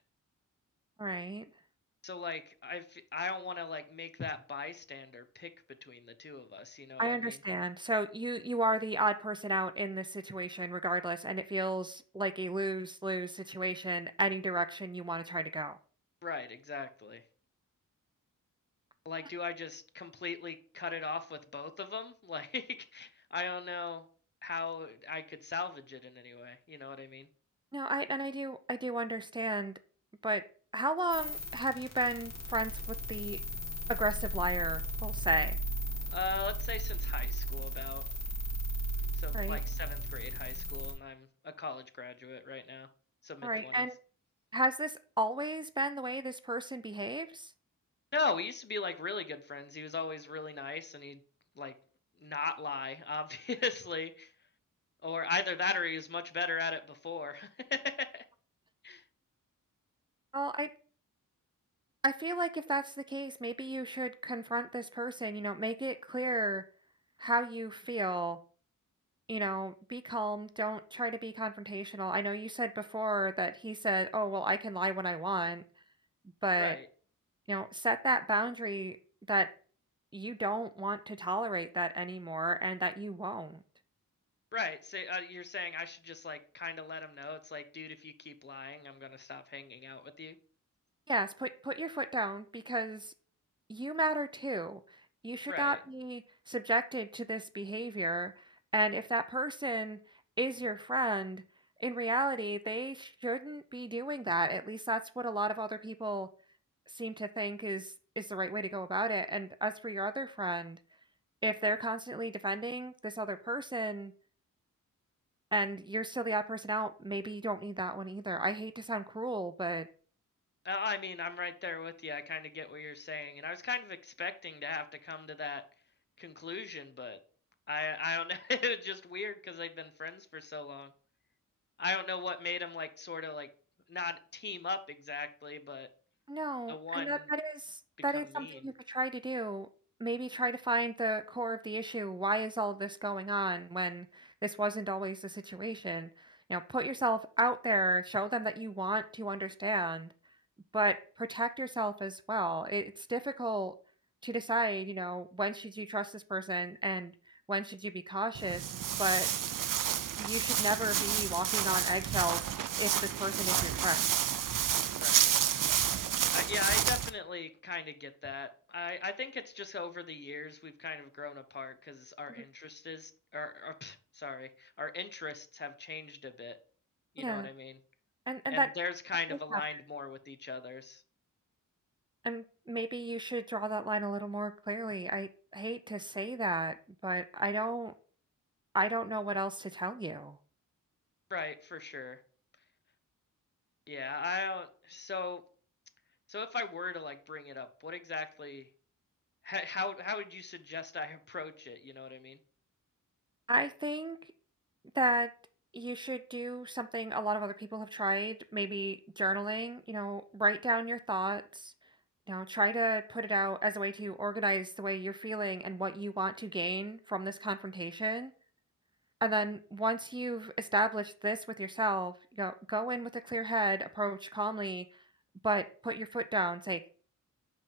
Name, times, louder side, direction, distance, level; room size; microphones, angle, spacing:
voice 1, 1.0-1.4 7.0-15.8 27.7-29.7 30.2-30.4 30.7-33.4 33.9-35.6 39.3-39.6 43.4-43.9 44.5-47.5 60.3-60.7 62.0-66.6 67.2-68.4 69.3-75.6 76.4-76.8 77.5-79.0 79.3-79.5 80.1-83.6 91.1-93.1 93.7-94.8 95.2-98.4 98.7-100.0 100.4-101.4 101.8-106.3 106.9-110.8 111.4-114.1 115.5-119.9 136.3-139.7 140.0-150.1 150.7-153.7 154.2-157.1 157.5-158.6 159.0-159.3 160.2-162.5 162.8-164.1 177.2-177.5 178.3-178.7 179.5-179.8 182.2-186.7 187.0-187.9 188.7-190.4 203.5-204.2 204.9-205.3 205.7-211.7 212.3-218.3 219.2-225.0 225.4-226.9, right 1 dB, 15° right, 0.5 m, -33 dB
voice 2, 2.0-5.5 5.8-7.4 16.2-17.2 19.1-24.0 24.4-27.3 36.1-38.0 39.1-42.9 43.2-43.8 48.1-51.2 51.6-51.7 52.2-54.3 55.0-58.2 58.8-59.0 76.6-76.9 84.5-90.4 95.5-95.8 120.6-125.6 126.2-127.2 127.7-130.9 131.8-133.5 133.9-135.9 136.7-137.3 138.1-138.6 165.0-165.3 166.3-176.6 177.2-177.8 178.5-181.0 191.3-192.2 193.9-195.4 196.3-198.7 199.4-202.4, left 4 dB, 30° left, 0.7 m, -38 dB
sound 1, 31.1-40.9, right 1 dB, 55° left, 1.6 m, -36 dB
Walk footsteps, 158.3-167.1, right 11 dB, 70° right, 0.5 m, -30 dB
5.3 x 3.5 x 5.4 m
cardioid pair, 60°, 33 cm